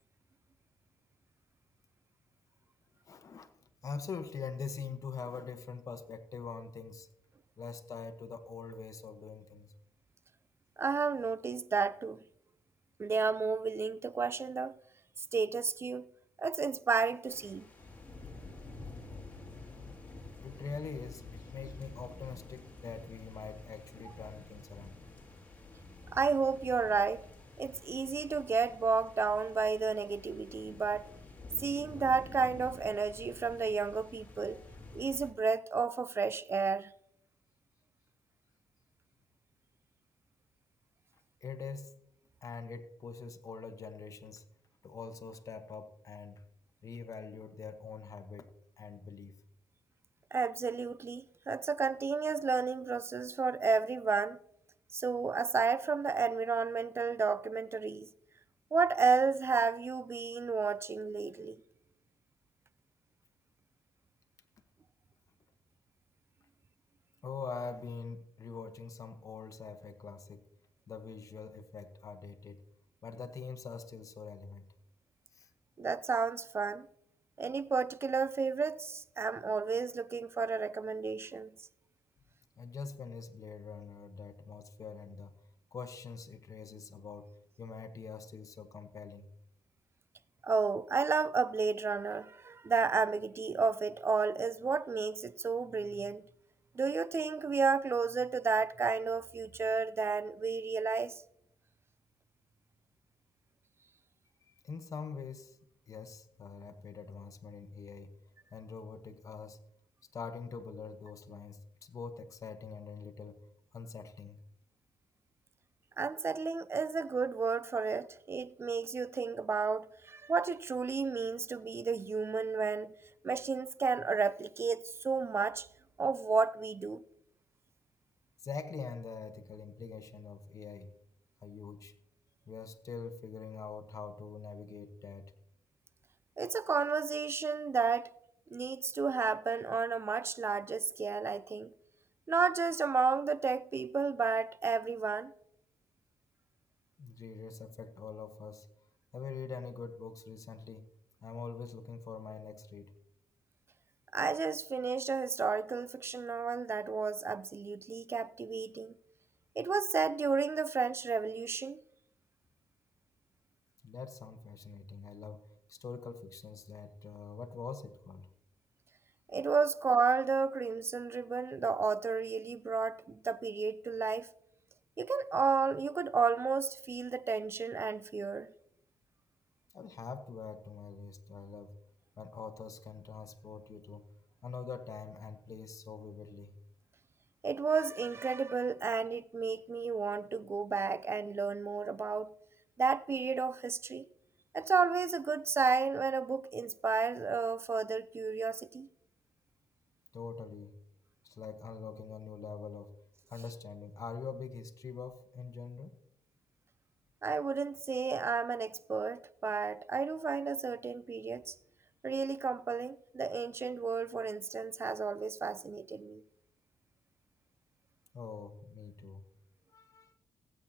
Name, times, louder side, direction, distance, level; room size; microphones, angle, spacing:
voice 1, 3.0-3.5 3.8-7.1 7.6-9.7 20.4-25.0 34.5-34.7 41.4-41.9 42.4-44.4 44.8-46.4 46.8-49.4 67.2-70.4 70.9-72.6 73.0-74.7 75.3-75.5 82.6-85.3 85.7-87.3 87.6-89.3 104.6-105.6 105.9-108.1 108.5-109.6 110.1-113.4 113.7-114.4 128.4-130.9 131.4-131.9 132.5-135.3 147.0-148.7 149.1-150.9 151.2-152.9 163.8-168.3 179.7-181.7 182.2-184.0 184.4-186.5 200.1-200.8 201.2-202.9 203.3-205.9 218.1-219.2 219.7-220.1, left 5 dB, 50° left, 1.1 m, -44 dB
voice 2, 10.8-12.2 13.0-14.7 15.2-16.1 16.4-17.7 26.1-27.3 27.6-31.1 31.6-34.6 34.9-36.9 50.3-54.4 54.9-58.1 58.7-61.6 75.8-76.9 77.4-81.5 90.4-96.2 96.7-101.2 116.0-122.9 123.2-125.7 126.0-127.0 136.4-138.1 138.5-141.7 142.3-145.3 154.1-158.9 159.6-161.8 169.3-174.3 175.0-178.5 187.4-192.3 192.8-194.1 194.5-198.9 207.2-211.5 212.0-216.2, right 5 dB, 35° right, 0.5 m, -32 dB
sound 1, 17.3-35.3, left 3 dB, 20° left, 3.4 m, -50 dB
15.5 x 8.8 x 2.8 m
supercardioid pair, 65°, 7 cm